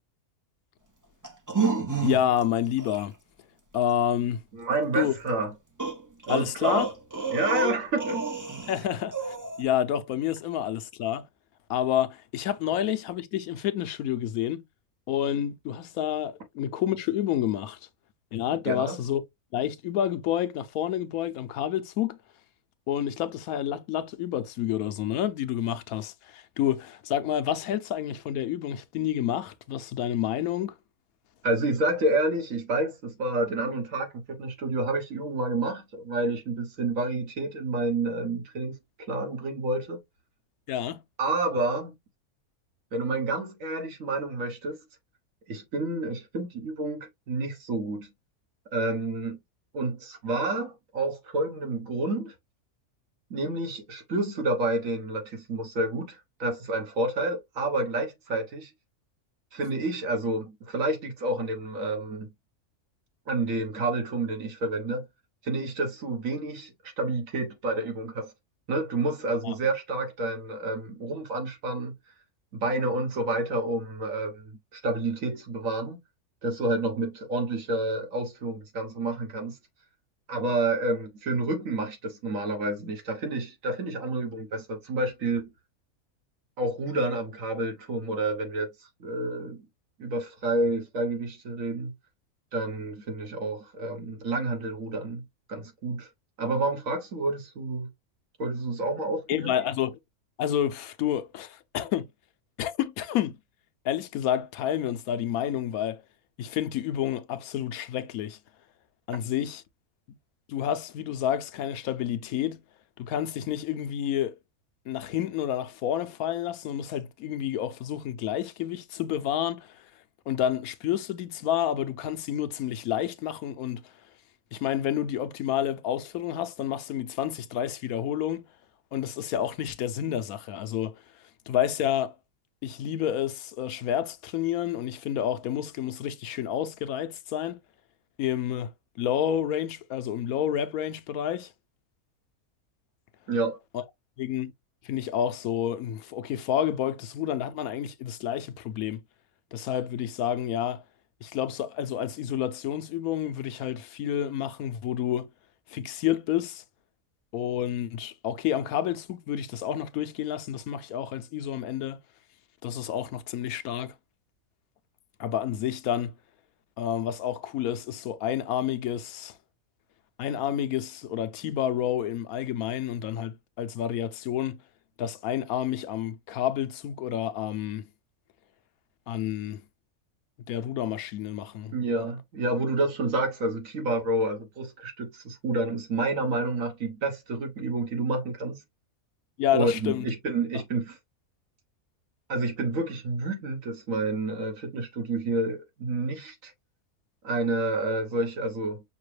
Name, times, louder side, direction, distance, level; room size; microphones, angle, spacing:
sound 1, 1.2-2.4 2.8-3.0 4.9-5.1 5.8-8.8 9.1-9.6, right 4 dB, 15° right, 0.7 m, -30 dB
voice 1, 2.0-3.1 3.7-4.4 4.9-5.1 6.3-6.9 8.7-11.3 11.7-14.6 15.1-17.8 18.3-19.2 19.5-22.2 22.9-30.8 40.7-41.0 69.4-69.5 99.3-100.0 100.4-102.1 102.6-103.4 103.8-106.0 106.4-108.4 109.1-109.6 110.5-112.6 113.0-114.4 114.9-119.9 120.3-123.8 124.5-128.5 128.9-131.0 131.5-132.1 132.6-137.6 138.2-138.7 139.0-141.5 143.7-143.8 144.2-144.5 144.8-149.0 149.5-150.8 151.2-155.3 155.7-156.6 157.3-162.0 162.6-163.9 165.2-166.1 166.8-169.4 170.2-174.6 175.0-177.8 179.1-179.6 180.5-182.1 189.4-190.0, left 10 dB, 75° left, 1.1 m, -29 dB
voice 2, 4.5-5.5 6.3-6.9 7.3-8.2 18.7-19.0 31.4-38.8 39.1-40.0 41.2-41.9 42.9-44.8 45.5-48.1 48.7-49.4 49.7-52.3 53.3-58.7 59.5-62.3 63.3-65.1 65.4-68.3 68.7-71.9 72.5-76.0 76.4-79.6 80.3-85.5 86.6-88.7 89.0-89.6 90.0-91.9 92.5-95.2 95.5-96.1 96.4-97.9 98.4-99.5 143.3-143.6 181.7-188.6 189.5-191.0 192.3-196.5 197.2-198.8, right 2 dB, 65° right, 1.5 m, -29 dB
5.9 x 2.3 x 3.2 m
omnidirectional pair, 1.6 m